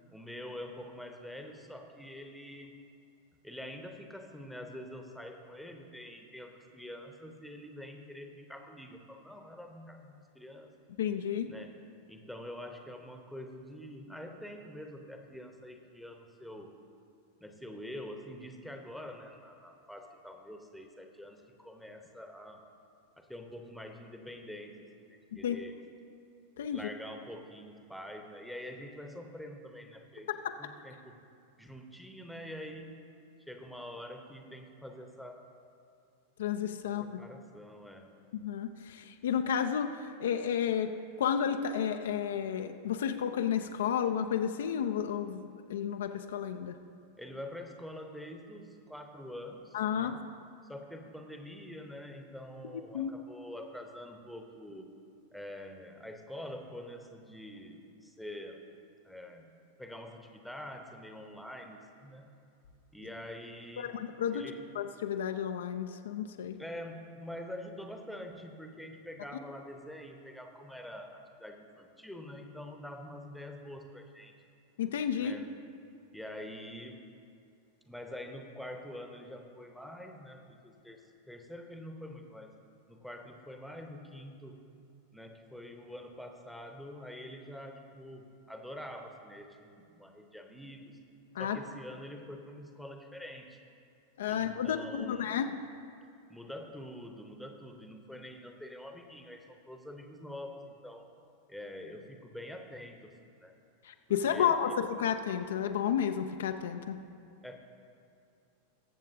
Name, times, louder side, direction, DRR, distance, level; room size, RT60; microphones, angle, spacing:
voice 1, 0.1-2.8 3.4-10.7 11.5-11.8 12.1-16.8 17.4-22.7 23.2-25.7 26.7-30.3 30.6-31.2 31.6-33.0 33.5-35.5 36.8-38.1 47.2-50.2 50.6-54.9 55.3-58.6 59.0-59.5 59.8-62.3 62.9-64.0 64.3-64.7 66.6-74.4 75.2-75.6 76.1-77.1 77.9-82.6 82.9-84.7 85.1-91.0 91.4-93.6 94.3-95.4 96.3-101.1 101.5-103.1 103.4-103.6 104.1-104.8 107.4-107.6, left 1 dB, ahead, 4 dB, 0.9 m, -46 dB
voice 2, 11.0-11.5 25.3-25.6 26.6-26.8 36.4-37.2 38.4-46.8 49.7-50.2 52.9-53.1 63.8-64.5 64.8-66.6 74.8-75.4 91.3-91.6 94.2-95.6 103.8-107.0, left 8 dB, 60° left, 7 dB, 0.4 m, -32 dB
21.5 x 7.3 x 2.7 m, 2.5 s
figure-of-eight pair, 90°, 0 cm